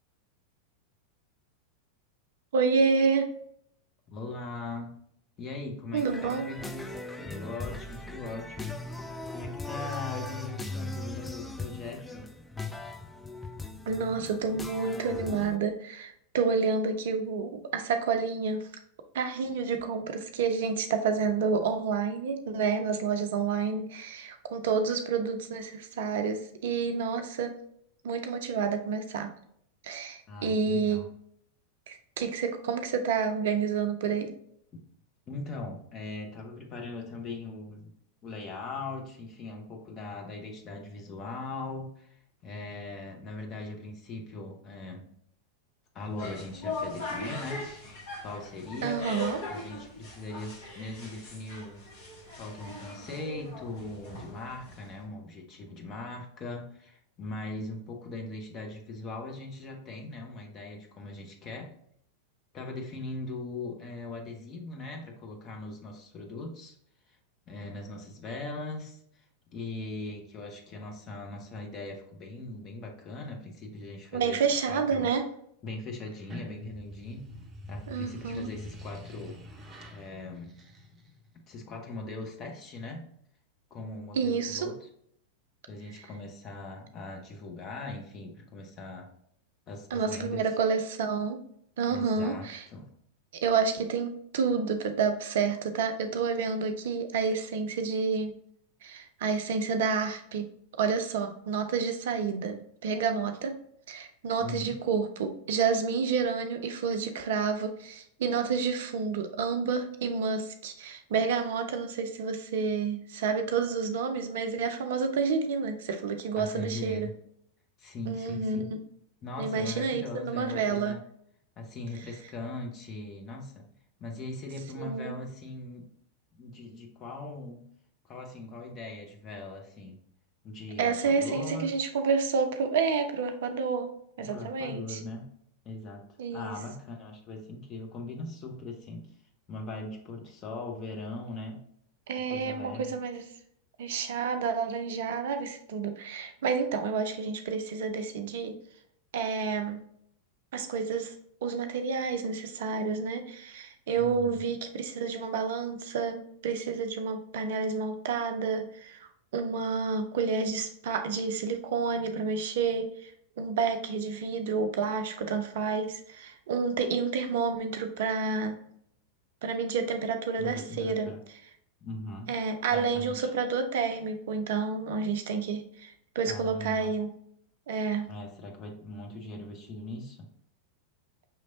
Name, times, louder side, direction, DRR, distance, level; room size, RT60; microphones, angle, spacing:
voice 1, 2.5-3.3 5.9-6.5 13.9-18.6 19.1-27.5 28.0-29.3 29.8-31.1 31.9-34.3 48.8-49.4 74.1-75.2 77.9-78.5 84.2-84.7 89.9-91.4 91.8-92.6 93.3-98.3 98.8-100.4 100.8-102.6 102.8-103.5 103.9-117.1 118.1-118.8 119.4-120.9 124.8-125.2 130.8-133.9 134.2-135.0 136.2-136.5 142.1-143.2 143.8-148.5 149.1-149.8 150.5-151.1 151.4-163.1 163.4-168.6 169.4-171.1 172.3-177.1 177.7-178.1, right 5 dB, 55° right, 7 dB, 0.5 m, -29 dB
voice 2, 4.1-4.9 5.4-8.7 9.3-12.3 30.3-31.0 34.7-34.8 35.3-37.9 38.2-42.2 42.4-45.1 45.9-49.1 49.5-51.8 52.4-61.7 62.5-66.8 67.5-69.0 69.5-74.4 74.7-75.1 75.6-77.3 77.7-79.3 79.9-80.5 81.5-83.0 83.7-84.9 85.7-89.1 89.7-90.4 91.9-92.9 104.4-104.7 116.4-117.1 117.8-118.7 119.2-121.0 121.6-123.6 124.0-125.8 126.3-127.6 128.0-130.0 130.4-131.7 134.2-135.3 135.6-136.0 136.3-139.1 139.5-141.6 142.3-143.0 154.0-154.4 170.4-171.2 171.8-172.3 172.7-173.3 176.3-176.9 178.1-180.3, left 2 dB, 30° left, 1 dB, 1.0 m, -40 dB
sound 1, 6.0-15.6, left 3 dB, 10° left, 0.3 m, -39 dB
sound 2, 46.0-55.0, left 2 dB, 50° left, 1.3 m, -40 dB
sound 3, 76.1-81.4, left 1 dB, 20° right, 0.7 m, -46 dB
5.6 x 3.2 x 2.6 m, 0.68 s
figure-of-eight pair, 90°, 0 cm